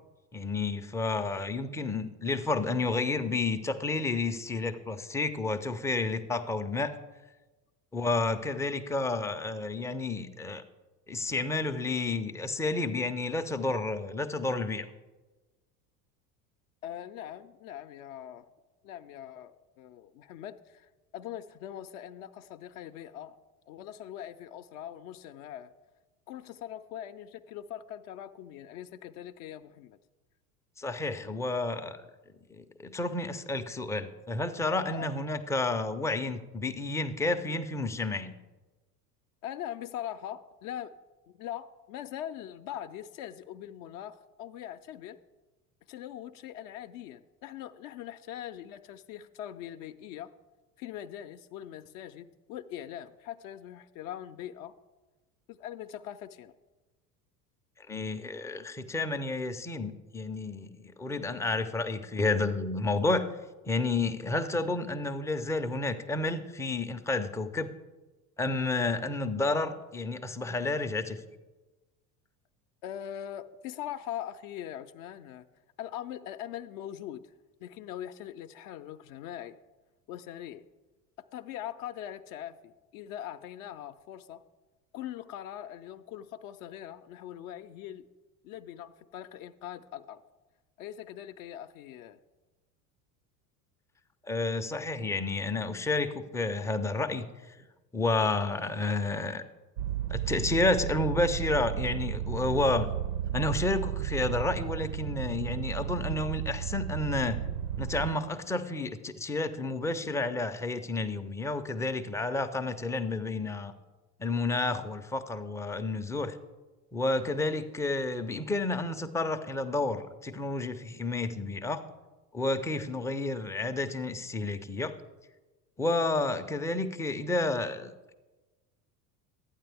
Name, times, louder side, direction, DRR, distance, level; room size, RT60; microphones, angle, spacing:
voice 1, 0.3-7.0 7.9-10.6 11.1-14.9 30.8-32.0 32.5-38.3 57.9-63.3 63.7-67.7 68.4-71.2 94.2-97.3 97.9-99.4 100.1-102.9 103.3-107.4 107.8-113.7 114.2-116.4 116.9-121.8 122.3-124.9 125.8-128.1, left 2 dB, 5° left, 8 dB, 0.4 m, -30 dB
voice 2, 16.8-18.5 18.8-23.4 23.7-25.7 26.3-30.0 34.9-35.1 39.4-40.9 41.3-45.2 45.9-50.3 50.8-54.7 55.5-56.5 72.8-75.5 75.8-77.2 77.6-79.6 80.1-80.6 81.2-84.4 84.9-88.0 88.4-90.2 90.8-92.2, left 11 dB, 60° left, 8 dB, 0.6 m, -42 dB
sound 1, 99.8-108.1, right 10 dB, 70° right, 0.6 m, -33 dB
12.5 x 8.8 x 3.4 m, 1.2 s
hypercardioid pair, 80°, 48 cm